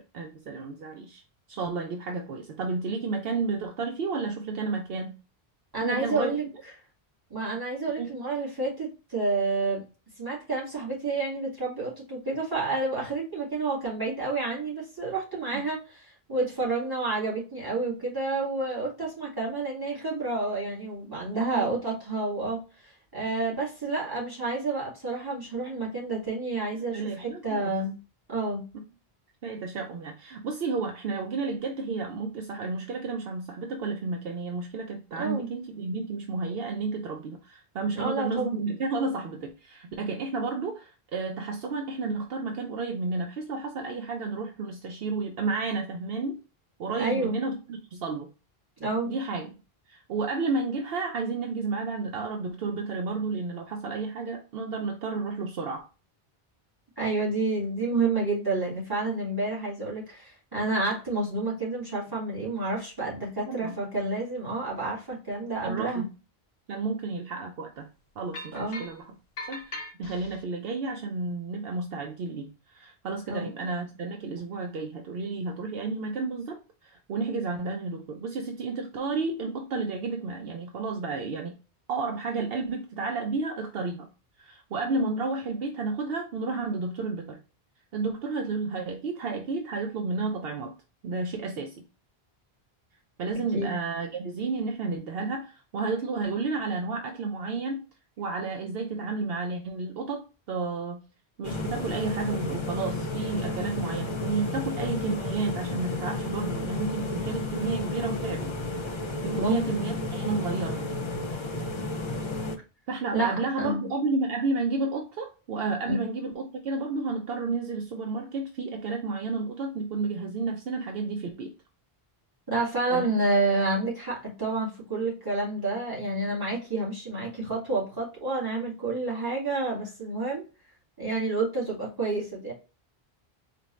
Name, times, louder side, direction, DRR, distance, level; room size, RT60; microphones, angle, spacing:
voice 1, 0.1-1.2 1.5-5.2 5.8-6.4 8.0-8.1 21.5-21.7 26.9-27.7 28.7-28.8 29.4-46.4 46.8-48.3 49.1-49.6 49.9-55.9 63.5-63.8 65.6-66.1 66.7-67.9 68.2-69.1 69.5-81.6 81.9-84.1 84.4-87.4 87.9-90.7 91.0-91.8 93.2-97.8 98.2-101.0 101.4-108.5 109.2-110.8 112.9-121.5 122.9-123.1, right 3 dB, 70° right, 4 dB, 0.8 m, -31 dB
voice 2, 5.7-6.4 7.3-9.8 10.2-27.9 28.3-28.6 35.1-35.5 37.9-38.6 47.0-47.4 48.8-49.1 57.0-66.0 68.5-68.8 73.3-73.5 93.5-93.7 109.3-109.6 113.1-113.8 115.9-116.0 122.5-130.4 131.0-132.5, right 3 dB, 20° right, -6 dB, 1.9 m, -29 dB
sound 1, 68.3-69.0 69.4-70.4, left 2 dB, 65° left, 1.0 m, -40 dB
sound 2, 101.4-112.6, left 2 dB, 40° left, 0.4 m, -32 dB
4.4 x 2.6 x 3.1 m, 0.32 s
omnidirectional pair, 1.0 m